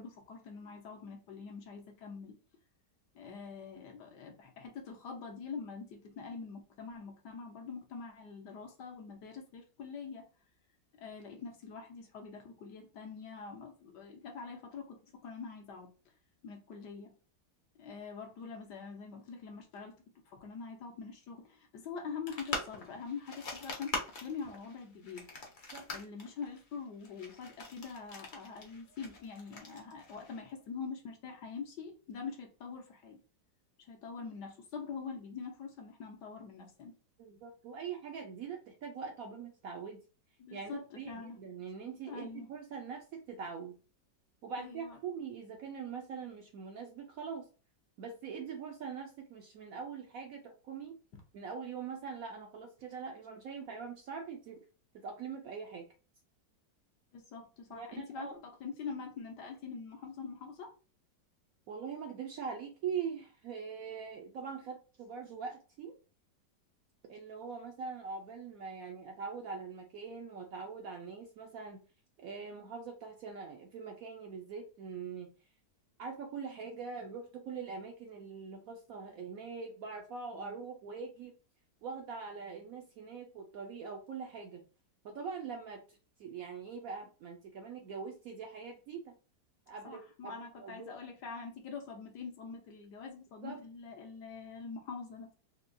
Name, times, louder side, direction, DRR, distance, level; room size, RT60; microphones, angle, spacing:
voice 1, 0.0-2.3 3.1-10.2 11.0-15.9 16.4-17.1 17.8-19.9 20.3-25.2 25.9-33.2 33.9-36.9 40.4-41.4 42.1-42.5 44.6-45.0 57.1-60.7 89.8-95.3, left 5 dB, 70° left, 2 dB, 1.4 m, -44 dB
sound 1, 22.3-30.5, left 3 dB, 55° left, 0.5 m, -43 dB
voice 2, 37.2-40.0 40.5-43.8 44.4-47.5 48.0-51.0 51.3-54.6 54.9-55.9 57.7-58.3 61.7-65.9 67.1-71.8 72.2-75.3 76.0-81.3 81.8-84.6 85.0-89.1 89.7-91.0 93.4-93.6, right 6 dB, 70° right, 2 dB, 0.8 m, -43 dB
4.4 x 2.3 x 2.5 m, 0.35 s
omnidirectional pair, 1.9 m